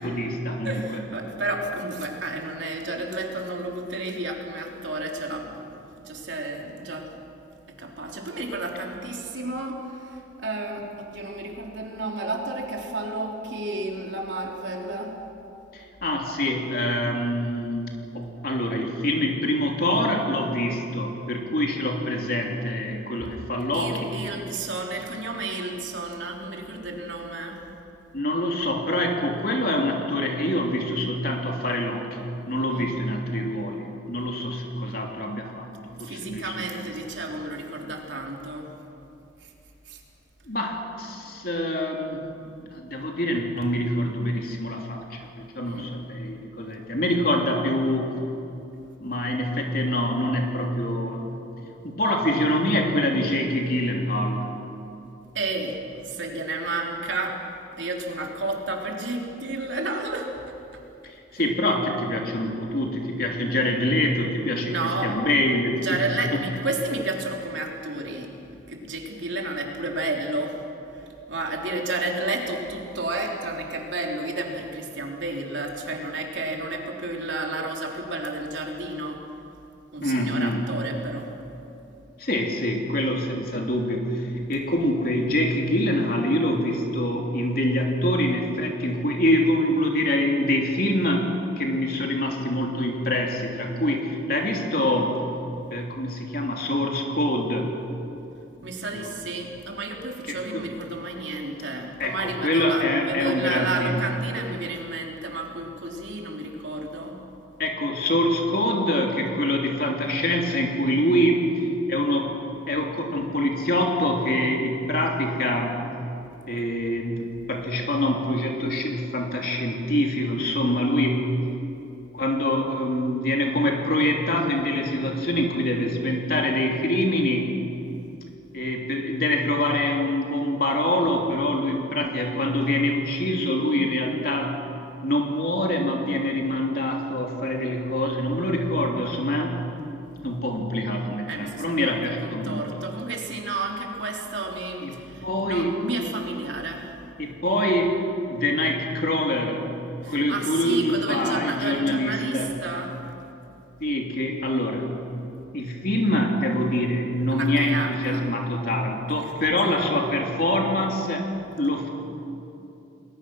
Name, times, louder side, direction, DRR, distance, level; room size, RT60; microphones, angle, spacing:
voice 1, 0.0-1.0 15.7-24.1 28.1-35.7 36.0-36.8 40.5-48.2 49.0-51.4 51.8-54.5 61.3-66.1 66.3-66.4 80.0-80.6 82.2-91.3 91.6-95.2 95.7-97.7 98.9-99.1 100.3-100.7 102.0-104.0 107.6-112.3 112.7-115.8 116.5-121.3 122.1-127.6 128.5-134.6 135.0-139.7 140.2-142.8 144.8-145.7 147.2-148.0 148.2-149.7 150.1-152.5 153.8-154.9 155.5-161.3 161.6-161.9, left 1 dB, 50° left, 1 dB, 3.1 m, -25 dB
voice 2, 0.6-7.1 7.8-15.1 23.2-23.3 23.7-27.7 32.7-32.9 36.0-38.7 39.4-39.5 39.9-40.0 45.7-45.9 55.3-57.4 57.8-60.4 61.3-61.4 64.6-65.1 65.8-68.3 68.7-70.6 70.9-79.2 79.9-81.3 98.6-107.2 141.3-146.9 150.0-153.0 157.3-158.3 159.2-159.6, right 2 dB, 80° right, 1 dB, 3.5 m, -31 dB
29.5 x 20.5 x 6.3 m, 2.9 s
head